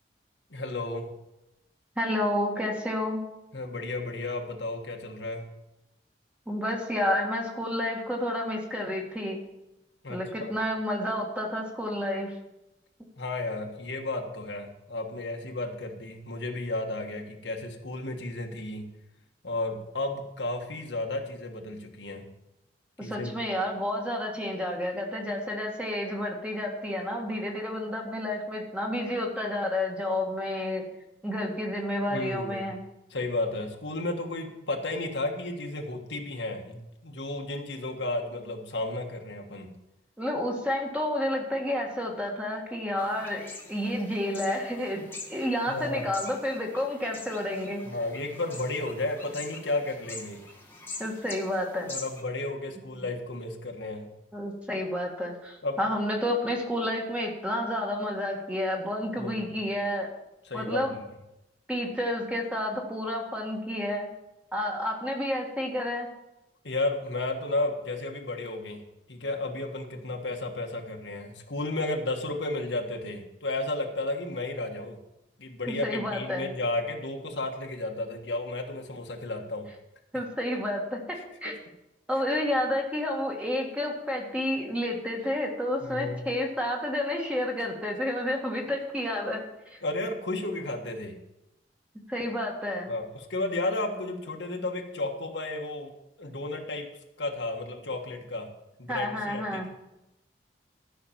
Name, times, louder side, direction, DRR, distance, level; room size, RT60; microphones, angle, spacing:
voice 1, 0.5-1.1 3.5-5.5 10.0-10.5 13.2-18.9 19.4-22.3 23.0-23.3 32.1-32.8 33.1-39.7 45.3-46.1 47.8-50.4 51.9-54.1 55.6-55.8 59.2-59.6 60.5-61.0 66.6-68.8 69.1-75.0 75.4-79.7 85.8-86.3 89.8-91.2 92.9-95.9 96.2-96.9 97.2-98.5 98.8-99.7, left 2 dB, 85° left, 2 dB, 1.6 m, -33 dB
voice 2, 2.0-3.2 6.5-9.4 10.1-12.3 23.0-30.9 31.2-32.8 40.2-47.8 51.0-51.9 52.8-52.9 54.3-60.1 60.5-60.9 61.7-64.1 64.5-66.1 75.7-76.5 80.1-81.5 82.1-89.4 89.7-89.8 92.1-92.9 98.9-99.7, left 1 dB, 5° right, 0 dB, 1.8 m, -30 dB
sound 1, 43.0-52.2, left 3 dB, 15° left, 1.6 m, -44 dB
13.0 x 5.9 x 7.2 m, 0.91 s
head